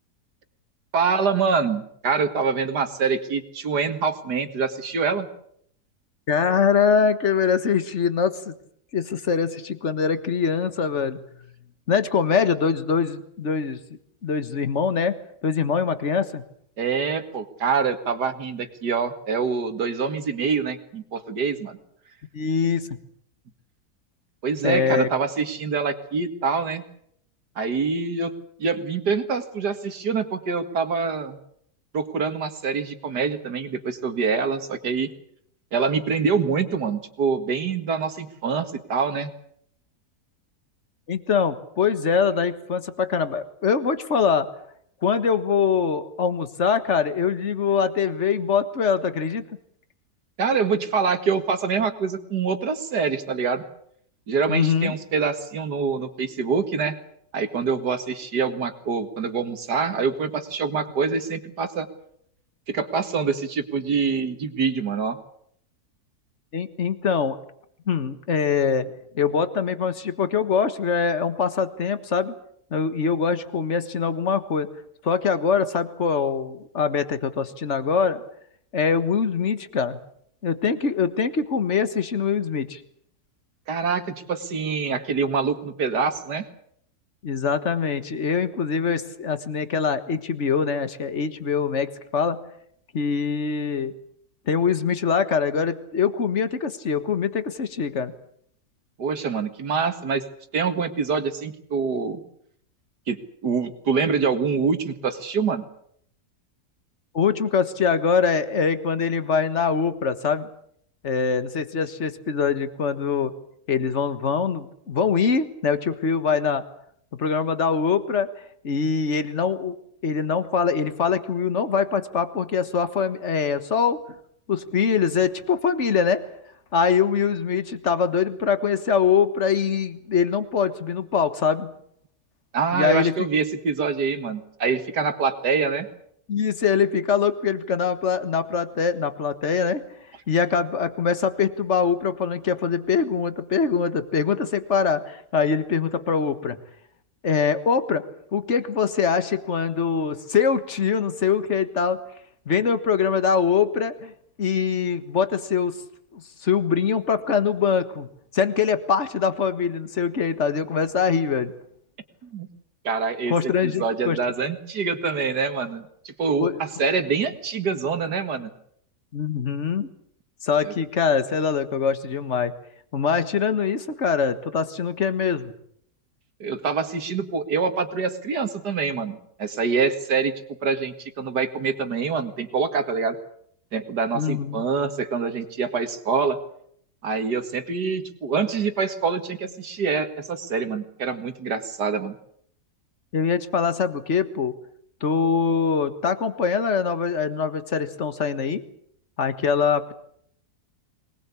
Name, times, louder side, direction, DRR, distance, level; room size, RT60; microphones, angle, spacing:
voice 1, 0.9-5.3 16.8-21.8 24.4-26.8 27.6-28.3 28.6-31.4 31.9-35.1 35.7-39.3 50.4-53.6 54.3-57.0 57.3-61.9 62.7-65.2 83.7-86.5 99.0-100.2 100.5-102.2 103.1-105.6 132.5-135.9 162.2-162.5 162.8-163.3 163.6-168.5 170.6-170.7 176.4-180.3 180.6-183.2 183.7-186.4 187.0-192.2, right 5 dB, 80° right, 8 dB, 2.4 m, -25 dB
voice 2, 6.3-8.5 8.9-11.2 11.9-13.8 14.2-15.1 15.4-16.4 22.3-22.9 24.6-25.1 41.1-44.5 45.0-49.4 54.5-54.9 66.5-67.4 67.9-72.3 72.7-74.7 75.0-78.2 78.7-80.0 80.4-82.8 87.2-92.4 92.9-93.9 94.5-98.1 107.1-110.5 111.0-113.3 113.7-116.6 117.2-118.3 118.6-119.8 120.0-124.0 124.5-126.2 126.7-131.7 132.7-133.1 136.3-139.8 140.3-146.6 147.2-148.0 148.3-152.0 152.5-154.1 154.4-155.8 156.1-158.1 158.3-161.5 163.3-164.2 166.4-166.6 169.1-169.9 170.4-172.5 172.9-175.5 184.1-184.6 193.1-194.5 195.0-198.6 199.2-199.9, left 6 dB, 45° left, 11 dB, 1.7 m, -23 dB
23.0 x 20.0 x 8.4 m, 0.68 s
omnidirectional pair, 1.7 m